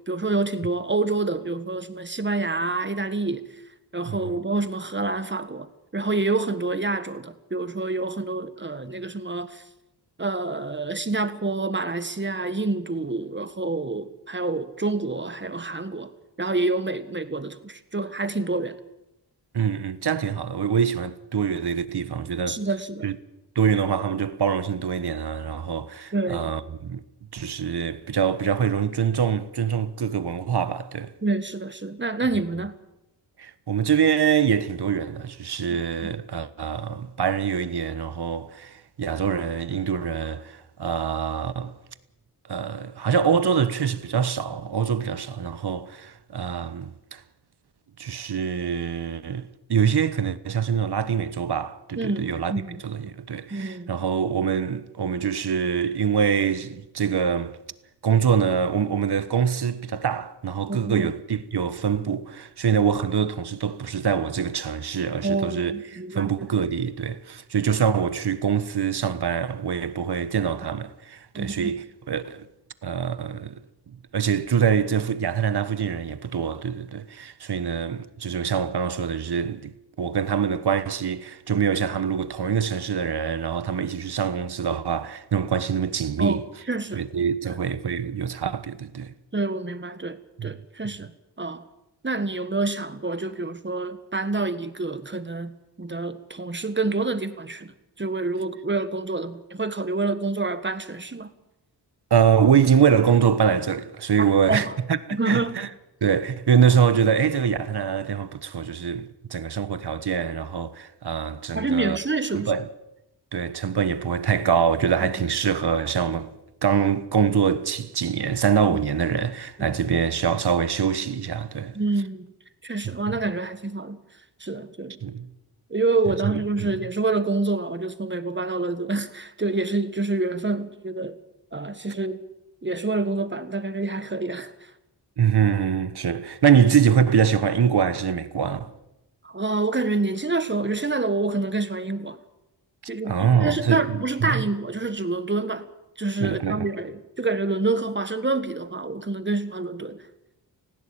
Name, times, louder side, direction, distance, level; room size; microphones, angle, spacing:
voice 1, 0.1-3.4 3.9-5.7 5.9-9.6 10.2-16.1 16.4-18.8 22.5-23.1 26.1-26.5 31.2-32.8 36.0-36.1 52.0-52.8 53.5-53.9 60.7-61.1 65.2-66.5 71.3-71.7 86.2-86.4 86.7-87.0 87.4-87.6 89.3-91.1 91.4-91.6 92.0-95.5 95.8-97.7 98.0-101.3 104.2-104.7 105.1-105.6 111.5-112.5 118.7-118.8 119.6-119.8 121.7-122.3 122.6-124.0 124.4-125.0 125.7-131.2 131.5-132.2 132.6-134.5 139.2-142.2 142.9-145.7 146.0-150.0, right 3 dB, 25° right, 1.6 m, -27 dB
voice 2, 19.5-22.6 23.0-23.2 23.5-27.0 27.3-31.1 33.4-41.8 42.5-47.2 48.0-52.5 52.8-57.6 58.0-72.5 72.8-73.6 74.1-86.4 86.9-89.1 90.4-90.5 102.1-105.7 106.0-112.0 112.3-112.7 113.3-121.8 122.8-123.2 125.0-125.3 126.1-126.3 126.6-126.7 135.2-138.7 143.0-144.5 146.2-146.7, right 7 dB, 65° right, 1.3 m, -24 dB
19.0 x 16.5 x 8.7 m
wide cardioid pair, 80°, 43 cm